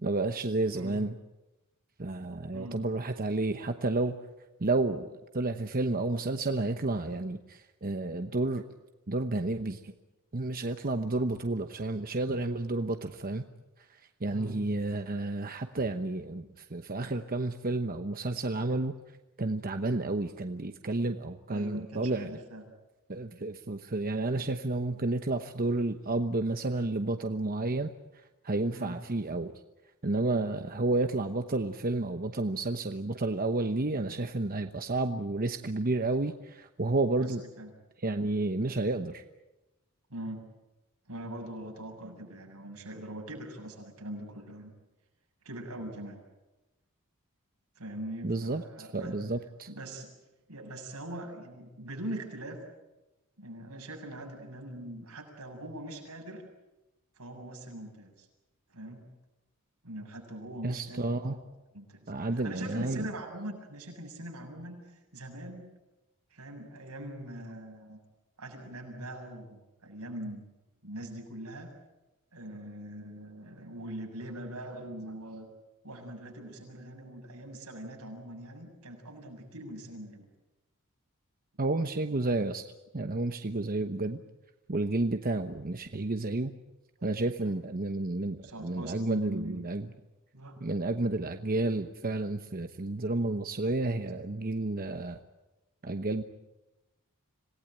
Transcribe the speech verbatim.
ما بقاش زي زمان. مم. فيعتبر راحت عليه، حتى لو لو طلع في فيلم او مسلسل هيطلع يعني آه، دور دور جانبي، مش هيطلع بدور بطولة، مش هيعمل- مش هيقدر يعمل دور بطل، فاهم؟ مم. يعني آه، حتى يعني في, في آخر كام فيلم أو مسلسل عمله كان تعبان قوي، كان بيتكلم أو ايوه ما كان كانش قادر طالع فعلا. في, في, في يعني أنا شايف إنه ممكن يطلع في دور الأب مثلا لبطل معين هينفع مم. فيه قوي. إنما هو يطلع بطل فيلم أو بطل مسلسل البطل الأول ليه، أنا شايف إن هيبقى صعب وريسك كبير قوي، وهو ريسك برضو فعلا. يعني مش هيقدر. مم. انا برضو اتوقع كده، يعني هو مش هيقدر، هو كبر خلاص على الكلام ده كله يعني. كبر قوي كمان. فاهمني ف بالظبط ب- فبالظبط. بس بس هو يعني بدون اختلاف، يعني انا شايف ان عادل امام حتى وهو مش قادر فهو ممثل ممتاز. فاهم؟ يعني حتى وهو يا مش قادر اسطى، فهو ممتاز. عادل انا شايف ان السينما إمام. عموما انا شايف ان السينما عموما زمان، فاهم، ايام آه، عادل امام بقى وايام الناس دي كلها، آه، ولبلبة بقى و- واحمد راتب وسمير غانم، والايام السبعينات عموما يعني كانت افضل بكتير من السينما اليوم. هو مش هيجوا زيه يا اسطى، يعني هو مش هيجوا زيه بجد، والجيل بتاعه مش هيجي زيه. انا شايف ان إن من من من خلاص. اجمد الأج- من اجمد الاجيال فعلا في في الدراما المصريه هي جيل اجيال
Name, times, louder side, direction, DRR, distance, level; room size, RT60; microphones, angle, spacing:
voice 1, 0.0-1.1 2.0-4.2 4.6-5.1 5.3-8.6 9.1-9.9 10.3-13.4 14.2-19.0 19.4-22.3 23.1-27.9 28.4-29.5 30.0-37.4 38.0-39.2 48.2-48.6 48.9-49.7 60.6-61.4 62.1-63.0 81.6-82.6 82.9-84.2 84.7-86.5 87.0-89.9 90.6-95.2 95.8-96.2, right 2 dB, 40° right, 7 dB, 1.0 m, -31 dB
voice 2, 14.3-14.6 21.5-22.6 28.7-29.0 37.2-37.7 40.1-40.4 41.1-44.7 45.4-46.2 47.8-49.2 49.7-50.1 50.5-52.6 53.4-56.5 57.2-58.3 58.7-59.1 59.8-61.4 61.7-65.7 66.3-68.0 68.4-70.4 70.8-71.7 72.3-75.5 75.8-80.2 87.0-87.1 87.4-87.5 88.4-89.7 90.3-90.7, right 1 dB, 85° right, 2 dB, 7.3 m, -42 dB
26.5 x 18.5 x 9.1 m, 1.0 s
head